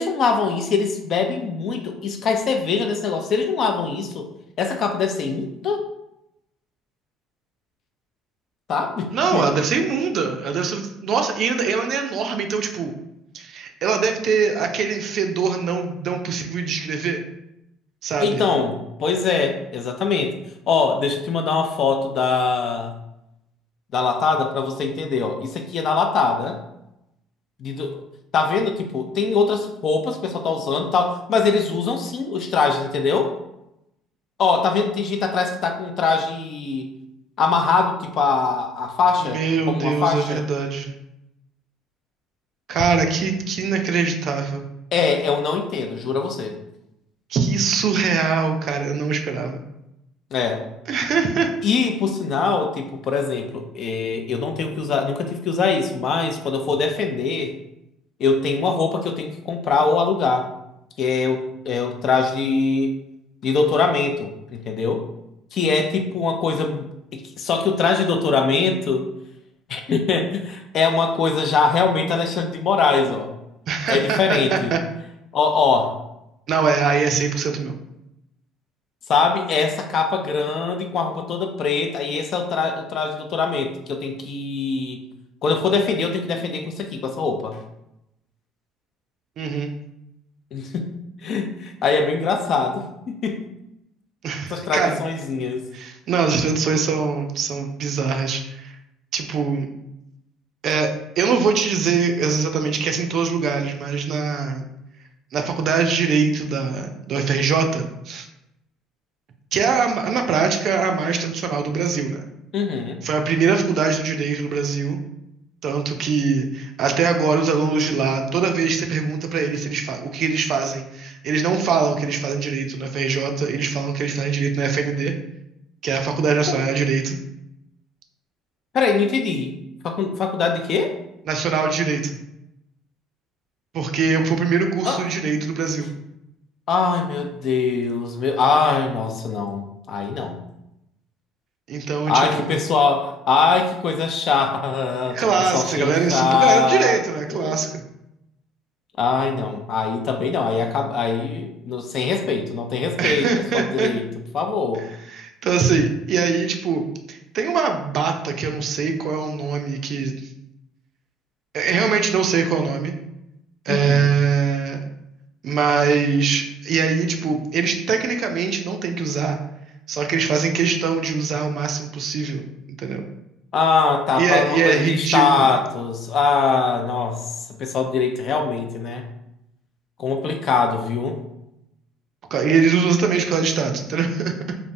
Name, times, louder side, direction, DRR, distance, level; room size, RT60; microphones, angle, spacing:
voice 1, 0.0-4.3 4.6-5.8 8.7-9.5 18.2-20.4 20.7-22.9 23.9-26.6 27.6-28.0 28.3-33.3 34.4-36.9 37.4-40.4 44.9-46.5 50.3-50.7 51.6-57.5 58.2-60.5 61.0-62.9 63.4-65.0 65.5-66.9 67.1-69.1 69.7-73.3 73.9-74.7 75.3-76.0 79.1-85.0 85.4-87.6 90.5-90.9 91.2-93.4 94.5-95.7 112.5-113.0 128.7-129.5 129.8-130.9 134.8-135.0 136.7-140.4 142.1-145.2 145.5-147.0 147.3-147.6 149.0-153.3 153.5-154.1 154.3-154.8 163.7-164.1 173.5-177.3 177.6-179.1 180.0-181.2, left 5 dB, 50° left, 5 dB, 0.4 m, -22 dB
voice 2, 9.1-12.9 13.3-17.2 18.0-18.4 39.2-40.9 42.7-44.7 47.3-49.6 50.9-51.5 73.7-74.8 76.5-77.8 89.4-89.7 94.2-95.0 95.7-98.7 99.1-99.7 100.6-104.6 105.3-108.3 109.5-112.2 113.0-115.0 115.6-125.1 125.8-127.2 131.3-132.2 133.7-135.9 141.7-142.6 145.1-147.8 153.0-153.9 155.1-160.1 161.5-163.0 163.7-164.9 165.4-169.4 169.9-172.4 172.8-173.0 174.2-175.5 182.3-184.5, right 5 dB, 55° right, 5 dB, 0.4 m, -22 dB
3.3 x 2.0 x 2.6 m, 0.85 s
cardioid pair, 110°, 0 cm